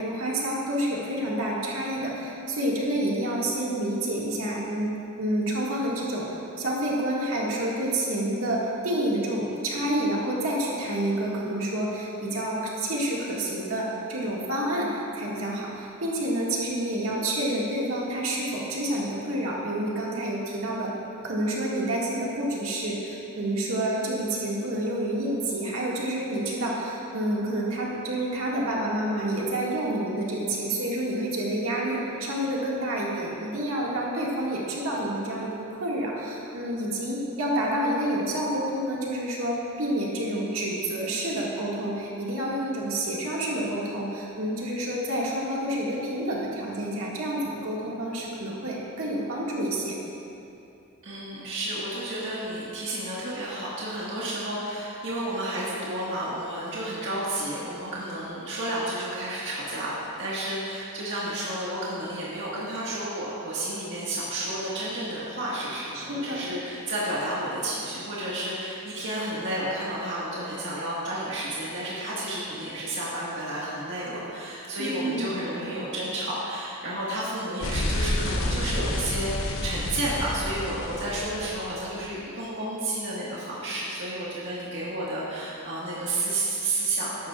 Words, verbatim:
花销都是有非常大差异的，所以真的一定要先理解一下，嗯嗯，双方的这种消费观，还有说对钱的定义的这种差异，然后再去谈一个可能说比较切实可行的这种方案才比较好。并且呢，其实你也要确认对方他是否知晓你的困扰，比如你刚才有提到的，可能说你担心的不只是，嗯，说这笔钱不能用于应急，还有就是你知道，嗯，可能他就是他的爸爸妈妈也在用你们的这个钱，所以说你会觉得压力稍微的更大一点，一定要让对方也知道你们这样的困扰，嗯，以及要达到一个有效沟通呢，就是说避免这种指责式的沟通，一定要用一种协商式的沟通，嗯，就是说在双方都是一个平等的条件下，这样子的沟通方式可能会更有帮助一些。嗯，是，我就觉得你提醒的特别好，就很多时候，因为我们孩子多嘛，我们就很着急，我们可能说两句就开始吵架了。但是就像你说的，我可能也没有跟他说过我心里面想说的真正的话是什么，我只是的，是在表达我的情绪，或者是一天很累，我看到他我就很想要抓紧时间，但是他其实可能也是下班回来很累了，所以我们就很容易有争吵。然后他父母也是，就是可能就是有一些成见吧，所以我我在说的时候好像就是以更攻击的那个方式，所以我觉得你给我的啊、呃那个思思想。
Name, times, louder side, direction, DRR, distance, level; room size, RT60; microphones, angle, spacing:
voice 1, 0.0-6.2 6.6-20.9 21.2-49.9 65.9-66.5 74.8-75.3, right 1 dB, 75° right, -5 dB, 2.0 m, -28 dB
voice 2, 51.0-87.1, right 1 dB, 55° right, -7 dB, 1.7 m, -31 dB
sound 1, 77.6-82.0, left 1 dB, 65° left, 0.9 m, -29 dB
14.0 x 11.5 x 2.5 m, 2.8 s
head